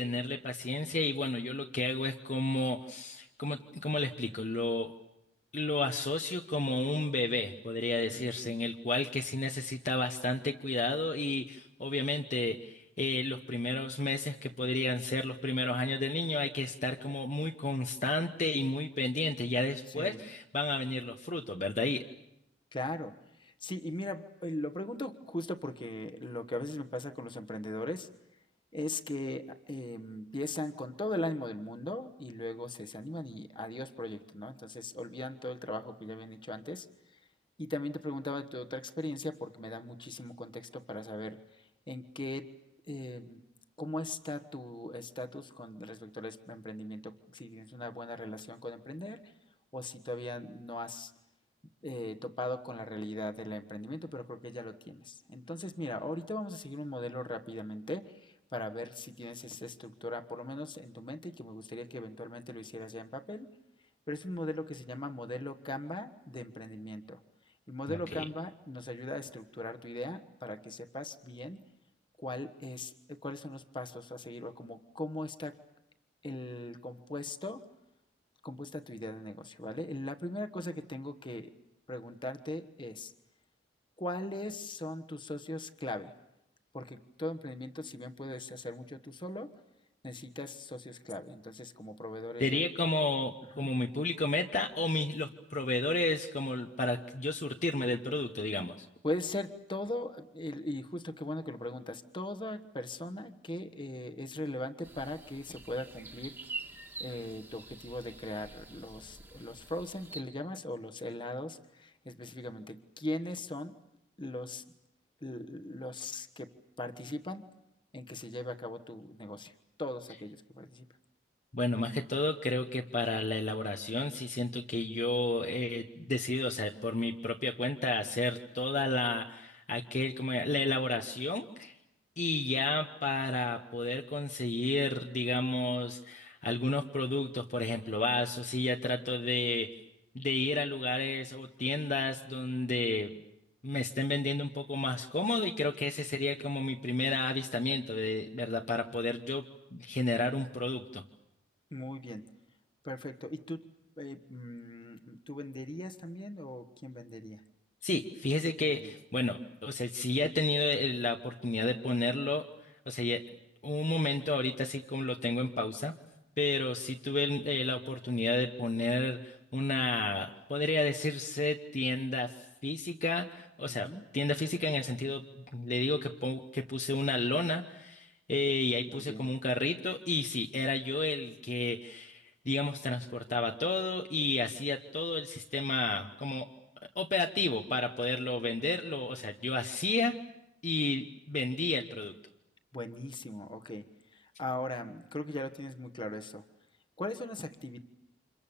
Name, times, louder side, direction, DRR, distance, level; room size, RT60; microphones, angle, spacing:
voice 1, 0.0-4.9 5.5-22.0 67.9-68.2 92.4-98.9 121.5-131.7 132.2-139.7 140.1-143.1 143.6-149.4 149.7-151.0 157.8-162.4 162.9-163.2 163.6-165.9 166.4-186.4 186.9-190.1 190.6-192.1, left 2 dB, 40° left, 5 dB, 1.0 m, -32 dB
voice 2, 8.1-8.5 19.9-20.2 22.7-28.1 28.7-36.9 37.6-42.5 42.9-43.4 43.8-49.3 49.7-51.1 51.8-63.5 64.1-67.2 67.7-71.6 72.2-75.6 76.2-77.6 78.4-81.5 81.9-83.1 84.0-86.1 86.7-89.5 90.0-92.7 93.5-93.7 99.0-106.3 107.0-113.7 114.2-114.6 115.2-116.5 116.8-117.4 117.9-119.5 119.8-120.8 151.7-152.2 152.8-153.6 154.0-157.4 158.6-158.9 173.7-174.0 178.9-179.2 192.7-193.8 194.1-196.4 197.0-197.8, left 1 dB, 25° left, 8 dB, 1.3 m, -39 dB
sound 1, 104.8-110.2, right 3 dB, 15° right, 1.8 m, -46 dB
30.0 x 27.5 x 7.1 m, 0.84 s
head